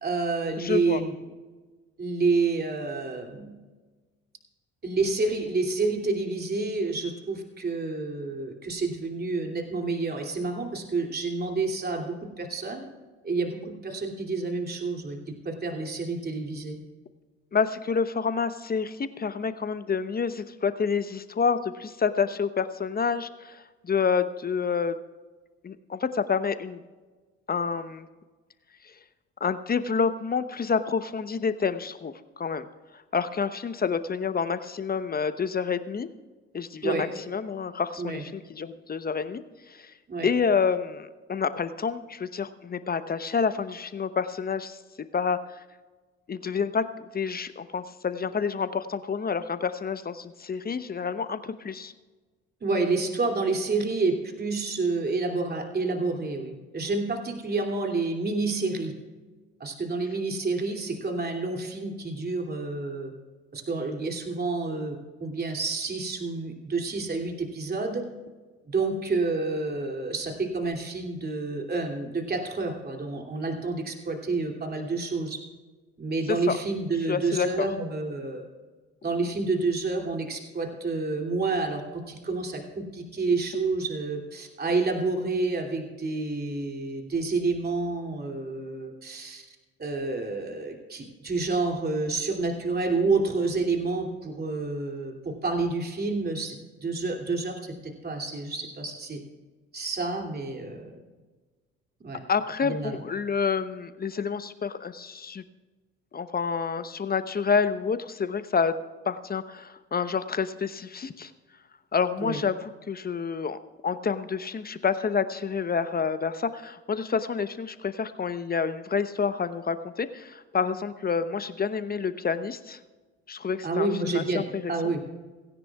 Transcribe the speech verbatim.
heu, Je vois. les les, hem les séries les séries télévisées, je trouve que que c'est devenu, heu, nettement meilleur et c'est marrant parce que j'ai demandé ça à beaucoup de personnes et il y a beaucoup de personnes qui disent la même chose, ouais, qu'ils préfèrent les séries télévisées. Bah, c'est que le format série permet quand même de mieux exploiter les histoires, de plus s'attacher aux personnages, de, heu de, heu, une en fait, ça permet une un, mmh, un développement plus approfondi des thèmes, je trouve, quand même. Alors qu'un film, ça doit tenir dans maximum, heu, deux heures et demie et je dis bien Ouais, maximum, hein, rares sont les films ouais, qui durent deux heures et demie et ouais, hem, on n'a pas le temps, je veux dire, on n'est pas attaché à la fin du film aux personnages, c'est pas ils deviennent pas des j enfin, ça devient pas des gens importants pour nous, alors qu'un personnage dans une série, généralement un peu plus. ouais, l'histoire dans les séries est plus, heu, élabora élaborée, oui. J'aime particulièrement les mini-séries parce que dans les mini-séries, c'est comme un long film qui dure, heu parce qu'il y a souvent, heu, combien six ou hu de six à huit épisodes. Donc heu, ça fait comme un film de, hem, de quatre heures quoi, donc on a le temps d'exploiter, heu, pas mal de choses. Mais C'est dans les ça, films je suis de assez deux d'accord. heures, heu, dans les films de deux heures, on exploite, heu, moins. Alors quand ils commencent à compliquer les choses, heu, à élaborer avec des des éléments, heu heu, qui du genre, heu, surnaturel ou autres éléments pour, heu, pour parler du film, c'est deux heures deux heures, c'est peut-être pas assez. Je sais pas si c'est ça, mais heu, ouais, Après il y en a bon, le, mmh, les éléments super, heu, sup enfin, surnaturels ou autres, c'est vrai que ça appartient à un genre très spécifique. Alors moi, oui, j'avoue que je en en termes de films, je suis pas très attirée vers, heu, vers ça. Moi, de toute façon, les films, je préfère quand il y a une vraie histoire à nous raconter. Par exemple, heu, moi, j'ai bien aimé Le Pianiste. Je trouvais que ah c'était un oui, moi film j'ai assez bien ah intéressant. oui.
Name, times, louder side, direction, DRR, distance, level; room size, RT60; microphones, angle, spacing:
voice 1, 0.0-1.1 2.0-3.5 4.8-12.9 13.2-13.6 13.8-15.2 15.4-16.8 36.8-37.0 38.0-38.2 40.1-40.3 52.6-58.9 59.6-63.1 63.5-68.0 68.7-75.4 76.0-78.4 79.0-89.4 89.8-99.2 99.7-100.9 102.0-102.2 102.6-103.0 112.2-112.4 123.6-125.0, right 3 dB, 30° right, 2 dB, 2.8 m, -29 dB
voice 2, 0.6-1.0 17.5-25.0 25.6-26.8 27.5-28.1 29.4-32.7 33.1-36.1 36.5-39.4 39.7-39.9 40.2-44.8 45.1-45.6 46.3-46.8 47.1-51.9 76.3-76.6 77.1-77.7 102.3-105.4 106.1-108.7 109.0-111.3 111.9-122.8 123.3-124.7, left 5 dB, 30° left, 12 dB, 0.9 m, -28 dB
18.5 x 17.0 x 2.4 m, 1.3 s
hypercardioid pair, 55°, 31 cm